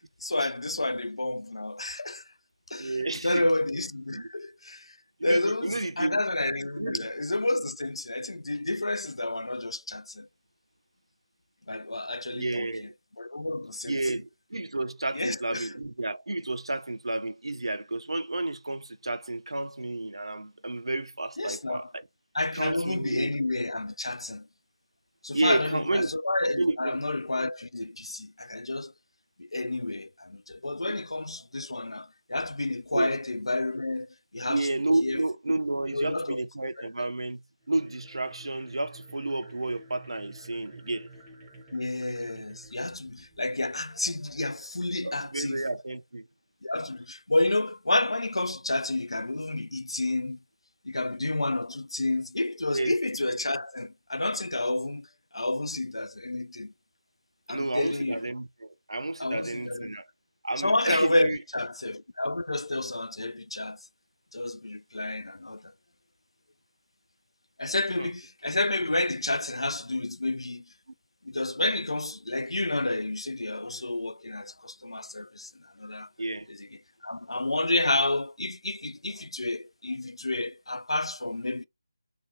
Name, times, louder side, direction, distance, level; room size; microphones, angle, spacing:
voice 1, 0.2-2.2 2.7-3.0 3.2-5.0 5.2-10.3 11.7-12.7 13.2-14.0 15.1-15.7 21.4-21.9 22.3-24.5 25.2-28.9 29.4-34.7 35.0-35.3 35.9-36.4 36.8-36.9 41.7-45.6 46.6-50.4 50.8-55.1 55.3-56.7 57.5-58.2 59.2-59.9 60.6-63.8 64.3-65.7 67.6-70.7 71.2-76.1 76.5-76.7 77.0-81.6, left 2 dB, 70° left, 0.3 m, -30 dB
voice 2, 2.8-3.5 4.1-4.3 5.2-6.2 6.8-7.1 12.3-12.9 13.9-22.0 22.5-23.3 25.3-26.1 26.6-27.0 30.9-31.0 32.9-33.2 34.5-37.4 37.7-41.1 45.0-46.3 52.7-53.0 57.5-60.1 60.4-61.4 68.0-68.1 76.2-76.5, right 2 dB, 70° right, 0.5 m, -31 dB
sound 1, 37.6-43.9, right 2 dB, 10° right, 0.7 m, -50 dB
3.3 x 2.2 x 3.5 m
figure-of-eight pair, 155°, 3 cm